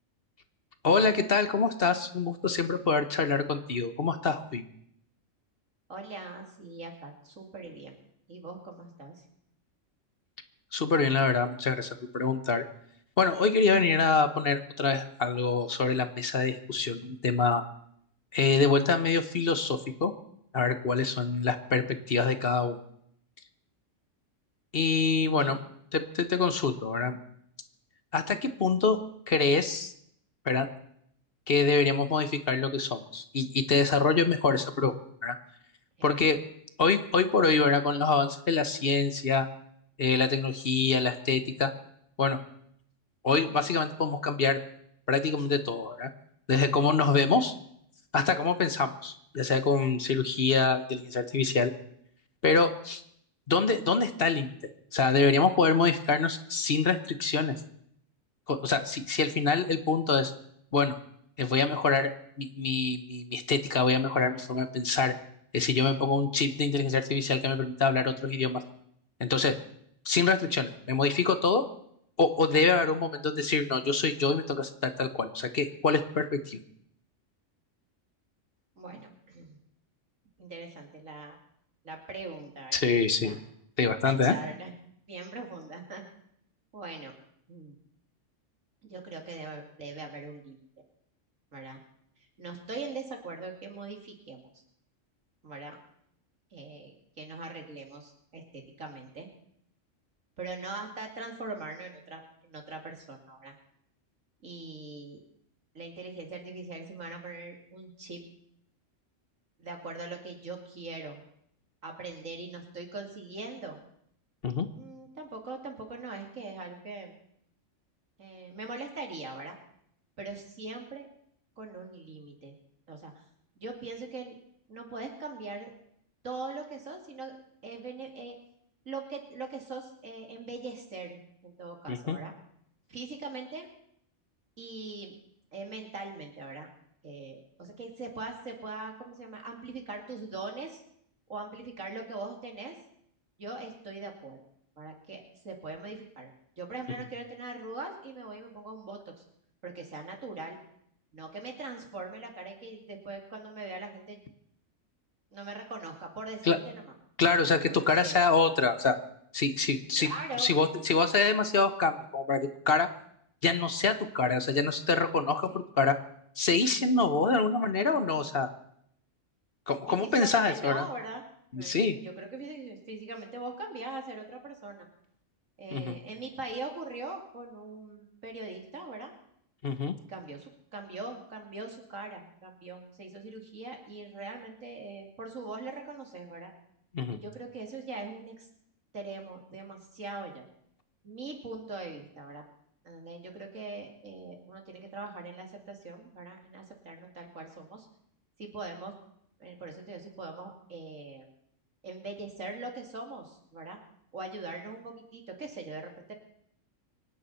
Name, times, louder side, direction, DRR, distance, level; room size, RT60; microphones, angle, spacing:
voice 1, 0.8-4.6 10.7-12.6 13.2-17.6 18.3-20.1 20.5-22.8 24.7-25.6 25.9-27.2 28.1-29.0 29.3-29.9 30.4-30.7 31.5-34.9 35.2-35.4 36.0-36.4 36.8-39.5 40.0-41.7 42.2-42.4 43.2-44.6 45.1-46.1 46.5-47.5 48.1-51.7 52.4-53.0 53.5-54.5 54.9-57.6 58.5-60.3 60.7-61.0 61.4-62.1 62.4-65.1 65.5-68.6 69.2-69.6 70.0-71.6 72.2-76.6 82.7-83.4 83.8-84.3 114.4-114.7 131.9-132.2 156.4-156.6 157.2-159.0 159.3-160.1 160.4-162.9 163.4-165.9 166.4-168.5 169.7-170.9 171.5-172.0 175.7-176.0 179.6-179.9 186.9-187.2, left 4 dB, 50° left, 10 dB, 1.2 m, -26 dB
voice 2, 5.9-8.0 8.3-9.2 21.2-21.5 25.4-25.5 78.8-79.6 80.4-81.4 81.8-82.8 83.2-83.4 84.0-84.7 85.1-86.1 86.7-87.1 87.5-87.7 88.8-90.6 91.5-91.8 92.2-94.4 95.4-95.8 96.5-99.3 100.4-103.6 104.4-105.2 105.7-108.2 109.6-111.2 111.8-113.8 114.8-117.1 118.2-119.6 120.2-121.1 121.6-122.6 122.9-123.2 123.6-124.4 124.7-125.7 126.2-127.3 127.6-128.4 128.8-132.3 132.9-133.7 134.6-135.2 135.5-136.7 137.0-140.8 141.3-142.8 143.4-144.4 144.8-149.2 149.6-150.6 151.1-154.2 155.3-156.9 157.6-158.2 160.0-160.5 165.5-165.6 169.9-171.3 171.5-171.8 172.0-174.9 175.6-179.1 180.1-186.5 187.1-188.5 188.9-190.4 191.0-192.5 192.8-197.9 198.4-198.9 199.4-201.3 201.8-203.8 204.1-206.1, right 3 dB, 90° right, 2 dB, 3.1 m, -41 dB
24.5 x 9.7 x 5.7 m, 0.69 s
omnidirectional pair, 1.3 m